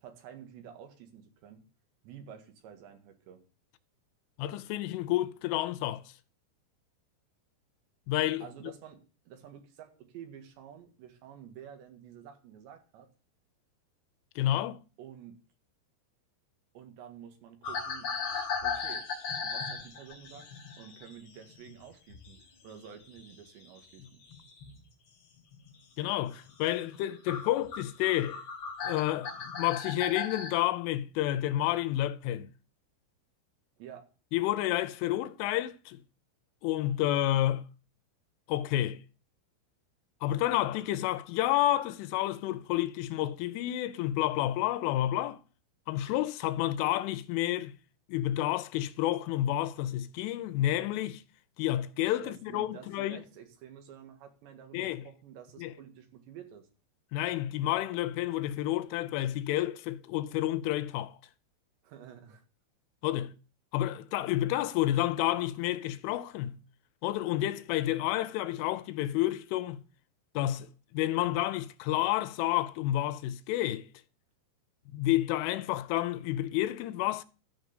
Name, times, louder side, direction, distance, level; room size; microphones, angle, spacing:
voice 1, 0.0-1.7 2.0-3.4 8.4-13.1 15.0-15.4 16.8-18.1 18.6-19.1 19.4-20.5 20.8-24.2 33.8-34.1 52.2-56.7 61.8-62.4, right 9 dB, 65° right, 3.8 m, -50 dB
voice 2, 4.4-6.1 8.1-8.5 14.4-14.8 26.0-28.4 28.8-32.5 34.3-36.0 36.6-37.7 38.5-39.0 40.2-45.4 45.9-47.8 48.1-51.2 51.6-53.2 54.7-55.1 55.6-55.7 57.1-61.2 63.0-63.3 63.7-66.6 67.0-69.8 70.4-73.9 74.9-77.2, left 14 dB, 80° left, 3.1 m, -30 dB
sound 1, 17.6-22.4 22.7-24.8 25.4-25.7 26.2-26.3 26.9-27.0 27.2-30.5, left 5 dB, 40° left, 3.1 m, -37 dB
13.5 x 5.2 x 8.0 m
omnidirectional pair, 5.8 m